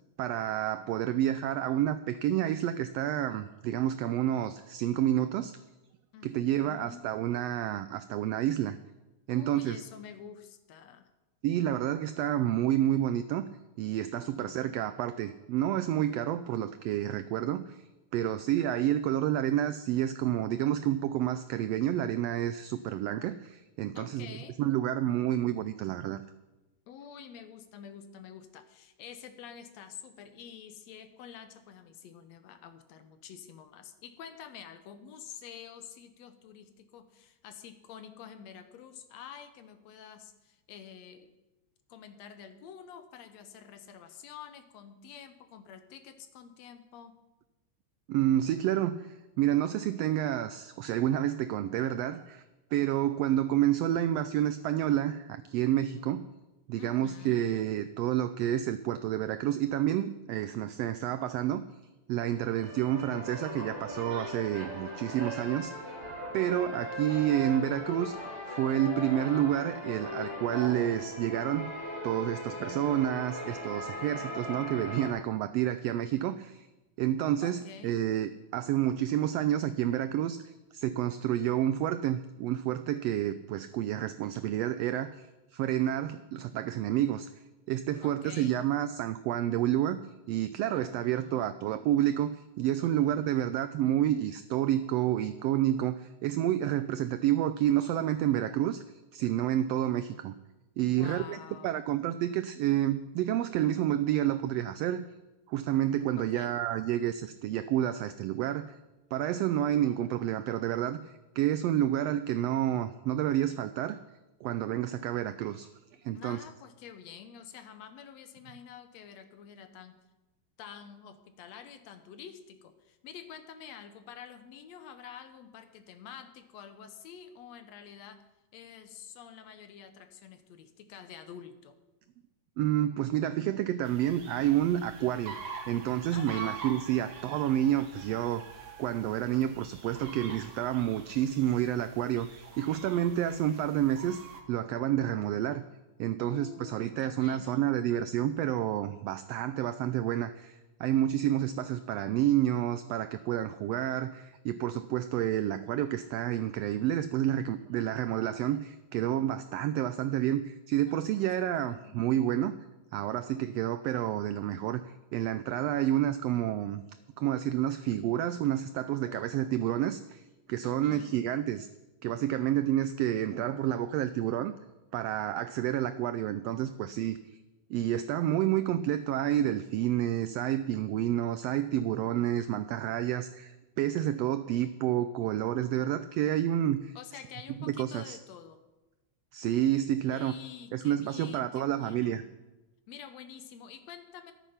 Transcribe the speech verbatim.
para poder viajar a una pequeña isla que está, digamos que a unos cinco minutos, que te lleva hasta una, hasta una isla. Uy, Entonces, eso me gusta. sí, la verdad que está muy, muy bonito y está súper cerca aparte. No es muy caro por lo que recuerdo, pero sí, ahí el color de la arena sí es como, digamos que un poco más caribeño, la arena es súper blanca, Ok. entonces es un lugar muy, muy bonito, la verdad. Uy, me gusta, me gusta, me gusta. Ese plan está súper. Y si es con lancha, pues a mis hijos les va a gustar muchísimo más. Y cuéntame algo, museos, sitios turísticos así icónicos en Veracruz. Ay, que me puedas eh, comentar de algunos para yo hacer reservaciones con tiempo, comprar tickets con tiempo. Mm, sí, claro. Mira, no sé si tengas, o si alguna vez te conté, ¿verdad? Pero cuando comenzó la invasión española aquí en México, digamos Ujú. que todo lo que es el puerto de Veracruz y también eh, se nos se me estaba pasando la intervención francesa que ya pasó hace muchísimos años, pero aquí en Veracruz fue el primer lugar el- al cual les llegaron todas estas personas, estos ejércitos, ¿no? Que venían a combatir aquí a México. Ok. Entonces, eh, hace muchísimos años aquí en Veracruz se construyó un fuerte, un fuerte que, pues, cuya responsabilidad era frenar los ataques enemigos. Este Ok. fuerte se llama San Juan de Ulúa y claro, está abierto a todo público y es un lugar de verdad muy histórico, icónico, es muy representativo aquí, no solamente en Veracruz, sino en todo México. Y realmente para Wow. comprar tickets, eh, digamos que el mismo día lo podrías hacer justamente cuando Ok. ya llegues este, y acudas a este lugar. Para eso no hay ningún problema, pero de verdad que es un lugar al que no, no deberías faltar cuando vengas acá a Veracruz. Ah, Entonces, pues qué bien. O sea, jamás me lo hubiese imaginado que Veracruz era tan, tan hospitalario y tan turístico. Mire, y cuéntame algo. ¿Para los niños habrá algún parque temático, algo así? ¿O en realidad eh, son la mayoría atracciones turísticas de adulto? mm, pues mira, fíjate que también hay un acuario. Entonces me imagino, sí, a todo niño, pues yo cuando era niño, por supuesto que disfrutaba muchísimo ir al acuario. Y justamente hace un par de meses lo acaban de remodelar. Entonces, pues Uh, ahorita qué es una zona de bueno. diversión, pero bastante, bastante buena. Hay muchísimos espacios para niños, para que puedan jugar. Y por supuesto el acuario que está increíble. Después de la, recom- de la remodelación quedó bastante, bastante bien. Si de por sí ya era muy bueno, ahora sí que quedó, pero de lo mejor. En la entrada hay unas como, ¿cómo decirlo? Unas figuras, unas estatuas de cabezas de tiburones que son Ujú. gigantes, que básicamente tienes que entrar por la boca del tiburón para acceder al acuario. Entonces, pues sí. Y está muy, muy completo. Hay delfines, hay pingüinos, hay tiburones, mantarrayas, peces de todo tipo, colores. De verdad que hay un O sea, que hay un de poquito de cosas. todo. Sí, sí, claro. Y, Es un qué, espacio para y toda qué la familia. bueno. Mira, buenísimo. Y cuéntame.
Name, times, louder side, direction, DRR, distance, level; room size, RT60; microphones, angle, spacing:
voice 1, 0.2-5.5 6.2-8.8 9.3-9.8 11.4-13.4 13.8-17.8 18.1-26.2 48.1-52.4 52.7-56.2 56.7-61.6 62.1-65.7 66.3-68.2 68.4-71.7 72.0-76.7 77.0-87.3 87.7-90.0 90.3-98.8 99.1-100.3 100.8-101.4 101.6-105.0 105.5-108.8 109.1-114.0 114.4-115.7 116.0-116.4 132.6-135.3 135.7-138.5 138.8-144.2 144.5-145.6 146.0-162.5 162.9-164.8 165.1-166.8 167.2-170.2 170.5-171.7 172.0-174.5 174.9-177.2 177.7-186.9 187.6-188.2 189.3-190.3 190.7-192.2, right 12 dB, 85° right, 12 dB, 1.4 m, -29 dB
voice 2, 6.1-7.1 9.3-11.1 14.1-14.8 23.9-24.6 26.9-41.3 41.9-47.2 56.8-57.4 77.4-78.0 88.0-88.6 90.7-91.5 92.7-93.2 100.8-101.8 106.2-106.6 116.1-120.0 120.6-128.3 128.5-131.8 136.1-136.6 146.2-147.7 160.9-162.0 170.6-171.2 187.0-188.6 190.1-192.2 192.9-194.3, left 8 dB, 70° left, 10 dB, 1.9 m, -48 dB
sound 1, 62.3-75.1, equal, 40° right, 3.6 m, -39 dB
sound 2, 133.8-144.4, right 6 dB, 60° right, 2.4 m, -45 dB
13.5 x 10.0 x 5.7 m, 1.1 s
omnidirectional pair, 3.4 m